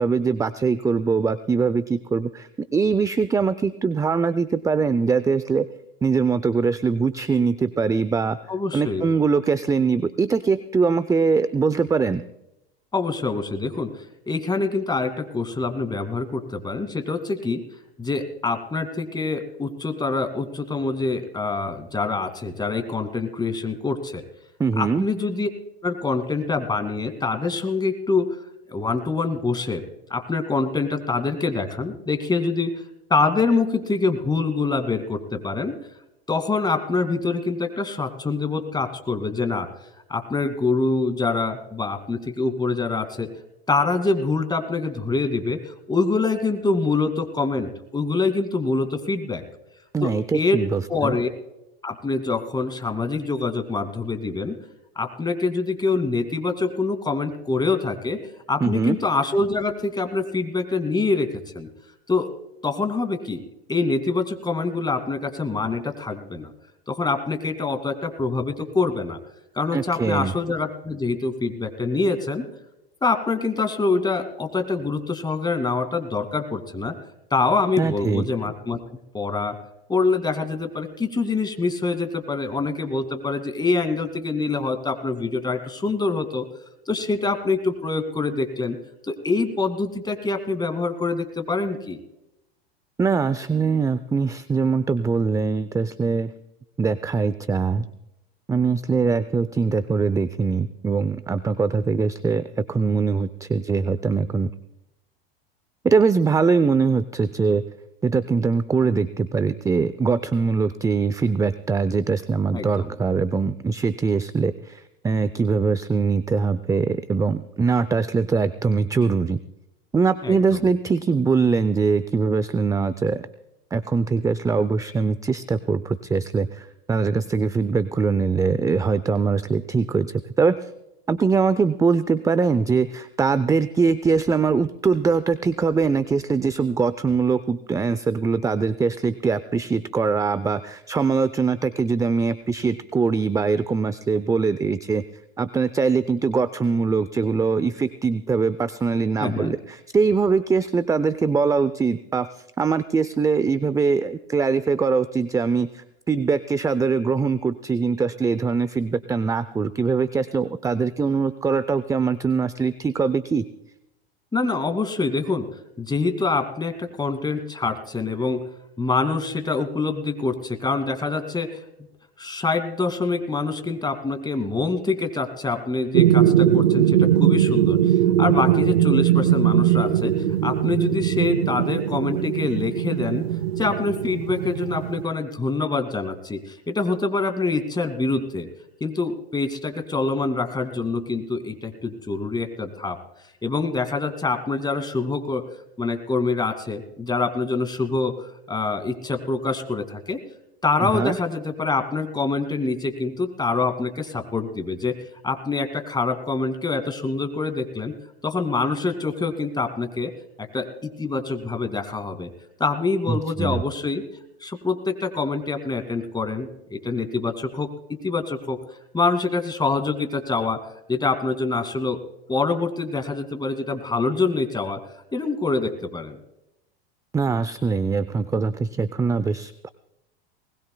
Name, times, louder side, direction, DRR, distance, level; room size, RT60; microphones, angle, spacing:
voice 1, 0.0-5.7 6.0-8.4 8.7-12.2 24.6-25.0 49.9-51.2 58.6-59.0 69.7-70.3 77.8-78.3 93.0-96.3 96.8-97.9 98.5-104.5 105.8-107.6 108.0-119.4 119.9-123.2 123.7-130.7 131.1-145.0 145.4-163.4 200.8-201.2 213.1-213.6 227.1-229.7, right 5 dB, 10° right, 15 dB, 0.5 m, -22 dB
voice 2, 8.5-9.1 12.9-17.6 18.0-24.2 24.8-25.5 25.8-28.4 28.7-29.8 30.1-32.8 33.1-35.8 36.3-39.7 40.1-43.3 43.7-49.4 50.0-50.6 50.9-51.3 51.8-54.6 55.0-58.2 58.5-61.3 61.5-61.7 62.1-62.3 62.6-63.4 63.7-66.5 66.9-69.2 69.5-72.5 73.0-76.9 77.3-79.6 79.9-86.5 86.9-88.8 89.0-92.0 112.5-112.9 120.2-120.6 149.2-149.6 164.3-165.5 165.8-168.4 168.8-171.6 172.2-180.1 180.4-183.3 183.6-188.5 188.8-193.0 193.4-195.4 195.8-200.2 200.6-205.0 205.2-208.0 208.2-210.1 210.4-212.3 212.6-214.0 214.4-218.6 218.9-220.6 220.9-222.0 222.3-224.8 225.1-226.2, left 3 dB, 15° left, 7 dB, 2.2 m, -25 dB
sound 1, 175.9-185.0, right 11 dB, 85° right, 1.0 m, -20 dB
20.5 x 20.0 x 2.2 m, 0.86 s
hypercardioid pair, 100°, 30 cm